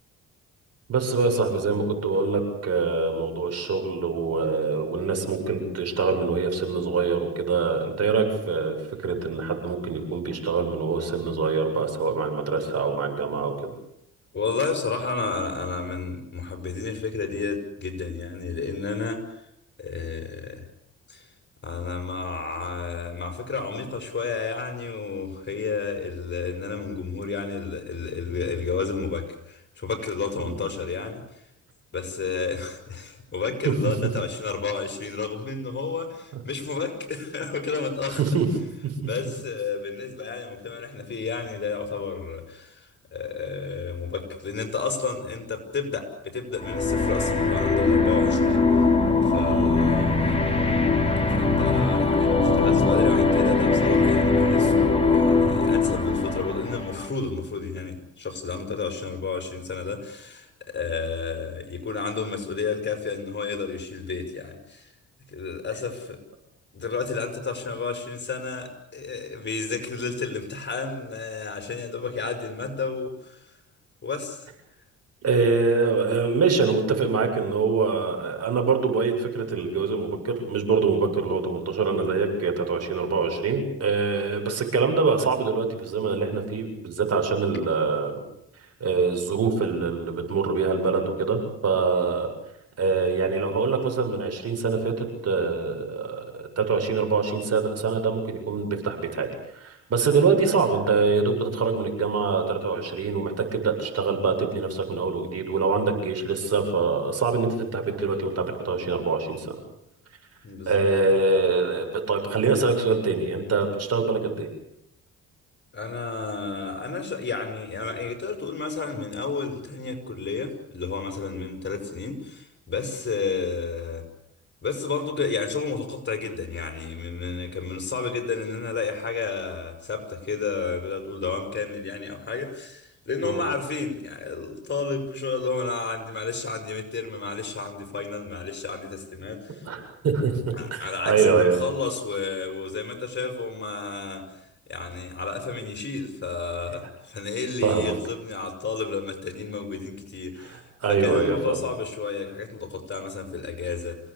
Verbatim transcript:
بس بقى يا صاحبي زي ما كنت بقول لك، آه، موضوع الشغل و- والناس ممكن تشتغل من وهي في سن صغير وكده. انت ايه رايك في في فكره ان حد ممكن يكون بيشتغل من وهو سن صغير بقى، سواء مع المدرسه او مع الجامعه او كده؟ والله صراحة أنا أنا أنا من محبذين الفكرة ديت جدا، يعني لأن أنا آه، أنا مع مع فكرة عميقة شوية يعني، وهي ال- إن أنا من جمهور يعني ال- ال- ال- الجواز المبكر. مش مبكر اللي هو تمنتاشر يعني، بس آه، مبكر اللي هو تلاتة وعشرين اربعة وعشرين، رغم إن هو مش مبكر هو كده متأخر. بس آه، بالنسبة يعني المجتمع اللي احنا فيه يعني ده يعتبر آه، مبكر، لان انت اصلا انت بتبدا بتبدا من الصفر اصلا عند ال اربعة وعشرين. ف فانت يعني لو اشتغلت بدري عن كده، ده بصراحه يعني بحسه يعني انسب للفطره برضه، لان المفروض المفروض يعني الشخص اللي عنده تلاتة وعشرين اربعة وعشرين سنه ده آه، يكون عنده المسؤوليه الكافيه ان هو يقدر يشيل بيت يعني. لكن للاسف دلوقتي اللي عنده تلاتة وعشرين اربعة وعشرين سنة آه، بيذاكر ليلة الامتحان آه، عشان يا دوبك يعدي المادة و- وبس. آه، آه، ماشي، انا متفق معاك ان هو، انا برضو بأيد فكره الجواز المبكر. مش برضو مبكر اللي هو تمنتاشر، انا زيك تلاتة وعشرين اربعة وعشرين. آه، بس الكلام ده بقى صعب دلوقتي في الزمن اللي احنا فيه، بالذات عشان ال- آه، الظروف اللي اللي بتمر بيها البلد وكده. ف آه، يعني لو هقول لك مثلا من عشرين سنه فاتت، آه، تلاتة وعشرين اربعة وعشرين سنه سنه ده ممكن يكون بيفتح بيت عادي. بس دلوقتي صعب، انت يا دوب بتتخرج من الجامعه تلاتة وعشرين ومحتاج تبدا تشتغل بقى، تبني نفسك من اول وجديد، ولو عندك جيش لسه فصعب ان انت تفتح بيت دلوقتي وانت عندك تلاتة وعشرين اربعة وعشرين سنه. بالظبط. آه، طيب خليني اسالك سؤال تاني، انت بتشتغل بالك قد ايه؟ انا انا ش... يعني يعني تقدر تقول مثلا من اول تانية الكلية، اللي هو مثلا من ثلاث سنين. بس آه، بس برضو ك- يعني شغل متقطع جدا يعني، من من- كان من الصعب جدا ان انا الاقي حاجة ثابتة كده، تقدر تقول دوام كامل يعني او حاجة. لان هم مم. عارفين يعني الطالب شو اللي هو، انا عندي معلش عندي ميد ترم، معلش عندي فاينل، معلش عندي تسليمات. على عكس ايوه، اللي ايوه. مخلص و- وزي ما انت شايف هم يعني على قفا من يشيل. ف... فانا ايه اللي فاهمك. يغضبني على الطالب لما التانيين موجودين كتير؟ فكان ايوه، ايوه، الموضوع فاهمك. صعب شوية، حاجات متقطعة مثلا في الأجازة.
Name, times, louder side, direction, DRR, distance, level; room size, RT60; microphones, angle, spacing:
voice 1, 0.9-8.8 9.0-13.7 30.4-30.5 33.6-33.7 38.2-38.5 38.8-38.9 49.5-49.7 75.2-88.1 88.8-92.3 92.8-99.3 99.5-109.6 110.7-114.5 133.2-133.4 139.7-141.6 147.6-147.9 150.4-151.6, right 4 dB, 55° right, 4 dB, 8.0 m, -24 dB
voice 2, 14.3-19.5 19.8-20.7 21.1-21.3 21.6-31.2 31.9-38.2 39.0-48.8 49.2-50.2 51.3-64.9 65.3-66.2 66.7-73.5 74.0-74.5 100.8-100.9 108.8-108.9 110.4-111.1 115.7-124.0 124.6-139.7 140.5-144.4 144.7-154.0, left 5 dB, 35° left, 7 dB, 5.8 m, -31 dB
sound 1, 46.6-57.1, left 3 dB, 20° left, 4.9 m, -21 dB
28.0 x 18.5 x 8.5 m, 0.79 s
cardioid pair, 90°, 30 cm